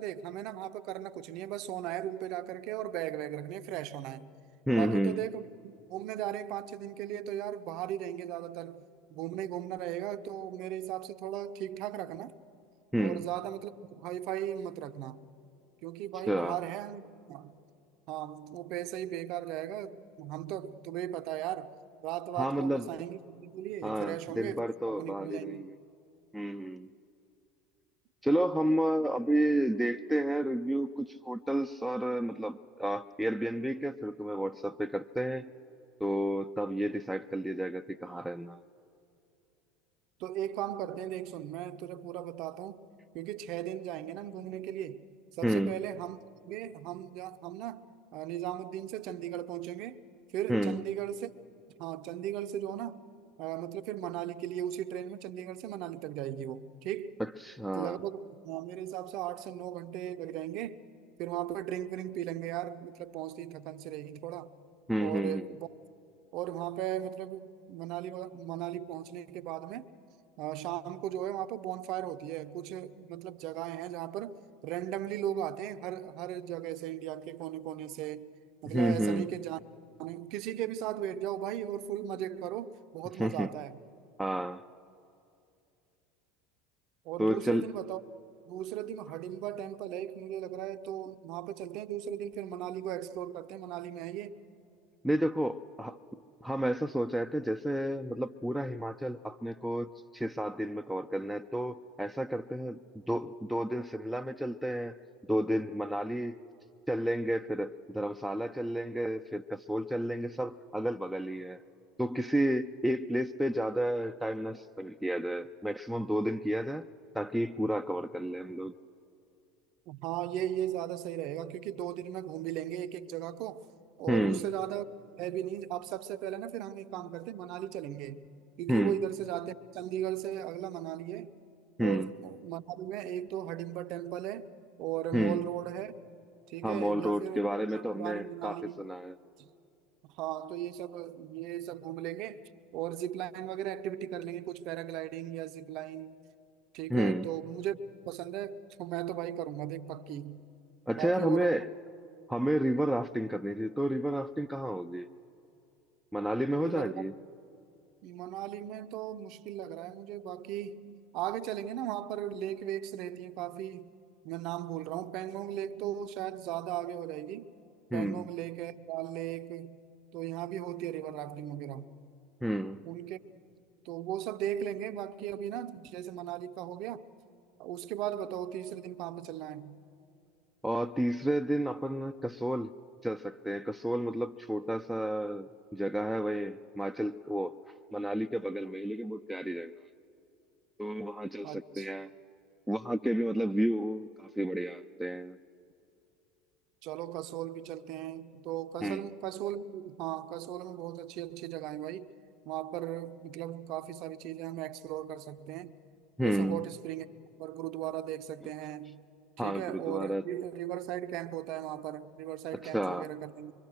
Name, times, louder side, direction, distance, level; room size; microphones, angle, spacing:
voice 1, 0.0-4.3 4.8-12.4 13.0-15.3 15.8-17.6 18.1-21.8 22.0-25.6 40.2-42.9 43.1-45.1 45.4-47.8 48.1-50.0 50.3-51.3 51.8-53.0 53.4-57.1 57.7-60.8 61.2-64.5 65.0-65.7 66.3-69.9 70.4-78.3 78.6-79.6 80.0-83.8 87.0-88.0 88.5-94.4 119.9-123.6 124.0-124.9 125.2-128.3 128.6-131.3 131.8-134.5 134.8-135.9 136.5-137.4 137.7-138.9 139.4-139.5 140.1-142.4 142.7-146.1 146.7-147.8 148.1-150.4 150.9-151.7 156.6-157.0 158.0-163.9 164.2-167.5 167.9-169.8 170.1-172.0 172.8-173.2 173.8-177.1 177.6-179.8 191.4-191.9 196.8-202.1 202.5-205.8 206.2-207.1 207.4-209.0 209.4-213.5, right 12 dB, 50° right, 0.7 m, -37 dB
voice 2, 4.7-5.2 12.9-13.2 16.3-16.6 22.4-23.0 23.8-25.8 26.3-26.9 28.2-35.5 36.0-38.6 45.4-45.7 50.5-50.8 57.2-58.0 64.9-65.5 78.7-79.3 83.2-83.5 84.2-84.6 87.2-87.7 95.0-96.0 96.4-102.8 103.1-105.0 105.3-106.4 106.9-111.6 112.0-116.9 117.1-118.7 124.1-124.4 128.7-129.0 131.8-132.1 135.1-135.4 136.6-139.2 146.9-147.3 150.9-151.7 152.3-155.1 156.1-157.1 167.9-168.3 172.4-172.8 180.6-182.7 183.0-187.6 187.9-189.7 190.8-192.1 192.7-195.4 198.8-199.0 206.2-206.6 209.4-210.2 212.6-213.1, right 1 dB, ahead, 0.5 m, -31 dB
25.0 x 24.0 x 6.5 m
figure-of-eight pair, 70°, 0 cm